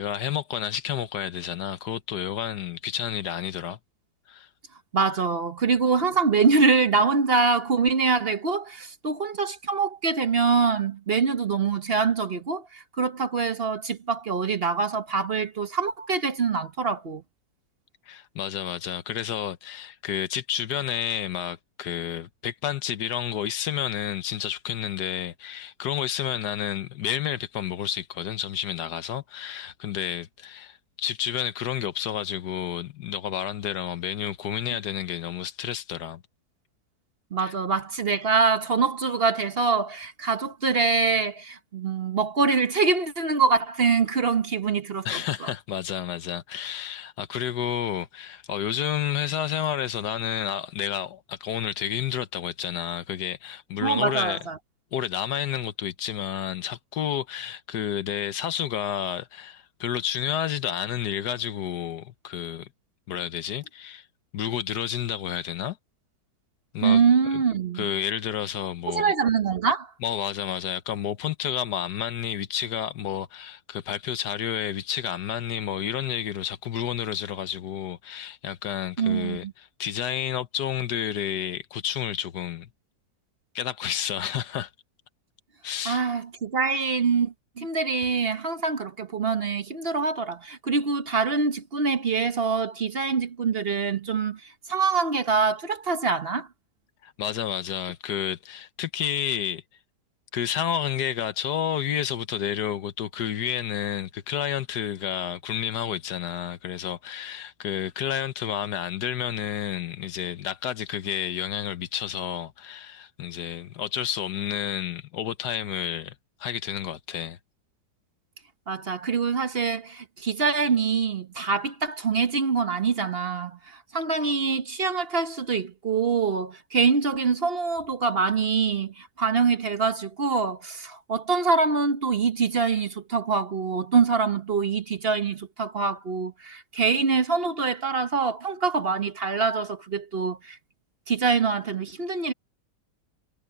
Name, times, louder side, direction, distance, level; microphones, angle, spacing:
voice 1, 0.0-3.8 4.3-4.5 18.1-36.2 37.4-37.5 45.0-54.4 54.9-62.7 63.1-64.1 64.3-65.8 66.7-67.0 67.7-69.1 70.0-79.5 79.8-82.7 83.5-84.7 85.6-86.0 97.0-99.6 100.3-116.1 116.4-117.4, left 10 dB, 70° left, 1.5 m, -30 dB
voice 2, 4.9-17.2 37.3-45.1 45.4-45.5 53.8-54.6 66.8-67.9 68.9-69.9 79.0-79.5 85.8-96.5 118.7-140.6 141.1-142.3, right 5 dB, 40° right, 1.1 m, -24 dB
omnidirectional pair, 1.9 m